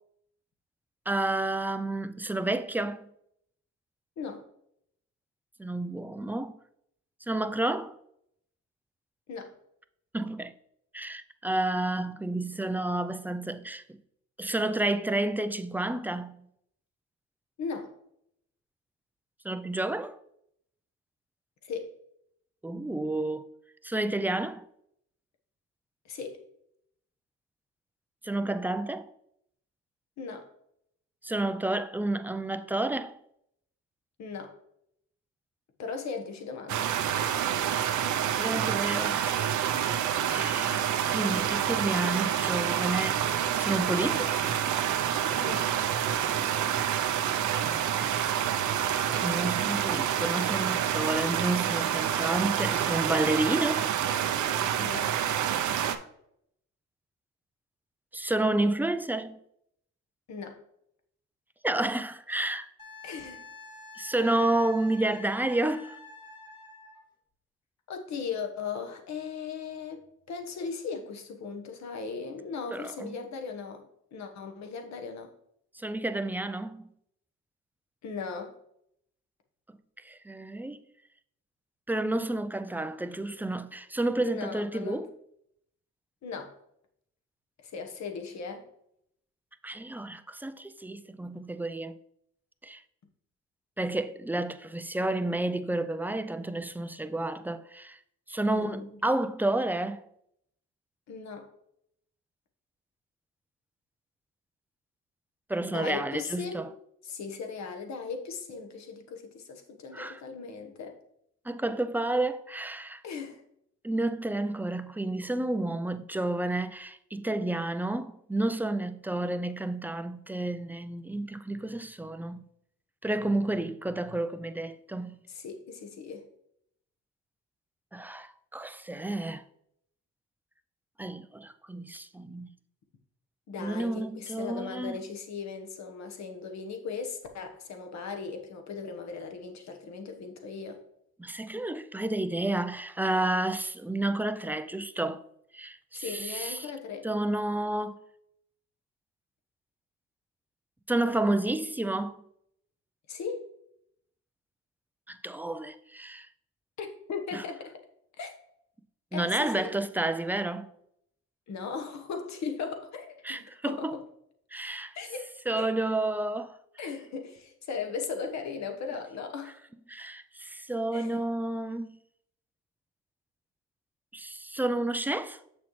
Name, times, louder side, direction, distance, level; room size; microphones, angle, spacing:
voice 1, 1.1-3.1 5.6-6.6 7.3-8.0 10.1-10.5 10.9-13.8 14.4-16.5 19.4-20.2 22.6-23.5 23.8-24.6 28.2-29.1 31.2-33.2 38.4-39.7 40.3-43.3 43.6-44.5 49.2-53.9 58.1-59.4 61.6-62.7 63.9-66.0 72.7-73.2 75.7-76.8 80.0-80.8 81.9-85.1 89.6-92.0 92.6-92.8 93.8-98.0 98.3-100.0 105.5-106.7 109.9-110.2 111.5-113.0 113.8-122.4 123.0-125.2 127.9-129.4 131.0-132.5 133.6-135.0 141.2-145.2 145.5-146.7 147.0-148.0 150.9-152.2 155.1-156.3 157.3-157.4 159.1-160.7 163.2-164.0 164.5-165.0 165.5-166.6 169.9-171.9 174.1-175.4, right 2 dB, 5° right, 0.3 m, -30 dB
voice 2, 17.6-17.9 21.6-21.9 26.0-26.4 30.2-30.5 34.2-34.5 35.8-36.9 45.4-45.7 54.8-55.1 60.3-60.6 63.0-63.5 67.9-75.3 78.0-78.6 84.2-85.0 86.2-86.5 87.6-88.7 98.5-98.9 101.1-101.5 105.7-106.7 107.0-111.0 113.0-113.4 125.3-126.3 133.5-140.8 145.9-147.1 153.1-153.4 156.8-157.8 158.2-158.3 159.1-159.7 161.5-164.0 164.9-165.2 165.6-165.7 166.8-169.5 170.9-171.1, left 5 dB, 65° left, 1.2 m, -38 dB
sound 1, 36.7-55.9, right 9 dB, 70° right, 0.7 m, -28 dB
Wind instrument woodwind instrument, 62.8-67.0 69.7-69.8, left 4 dB, 15° left, 1.3 m, -47 dB
7.0 x 6.1 x 3.1 m
cardioid pair, 90°, 30 cm